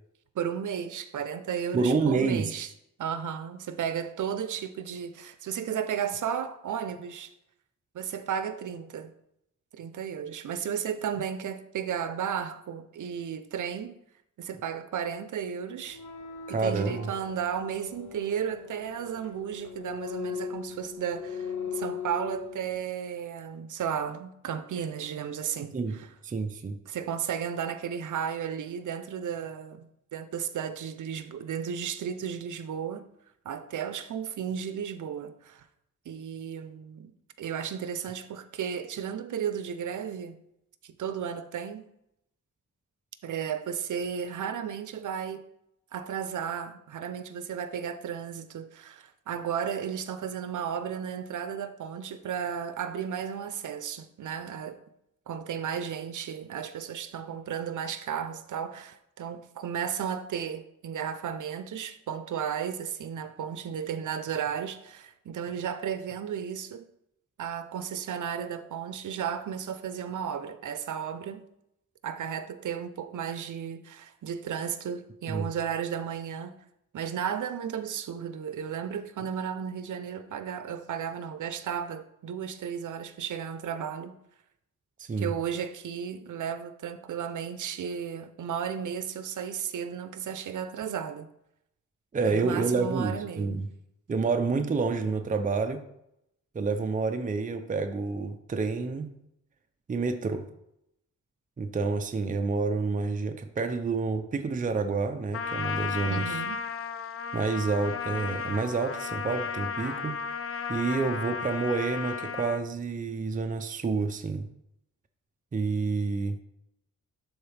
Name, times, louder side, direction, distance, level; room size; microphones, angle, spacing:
voice 1, 0.3-2.7 3.0-7.3 7.9-9.1 9.7-14.0 14.4-16.0 16.5-26.1 26.9-33.1 33.4-35.6 36.1-40.4 40.8-41.8 43.2-45.4 45.9-54.8 55.3-66.9 67.4-71.4 72.0-76.6 76.9-84.2 85.2-91.3 92.2-93.6 106.1-106.6, right 8 dB, 75° right, 0.7 m, -34 dB
voice 2, 1.7-2.5 16.5-17.1 25.7-26.8 75.3-75.5 85.0-85.3 92.1-93.7 94.1-95.8 96.5-99.1 99.9-100.5 101.6-106.4 107.3-110.2 110.7-114.5 115.5-116.4, right 4 dB, 25° right, 0.5 m, -28 dB
sound 1, 15.9-22.8, left 6 dB, 65° left, 1.2 m, -39 dB
Trumpet, 105.3-112.6, left 6 dB, 45° left, 0.5 m, -34 dB
11.5 x 4.0 x 3.3 m
wide cardioid pair, 125°, 31 cm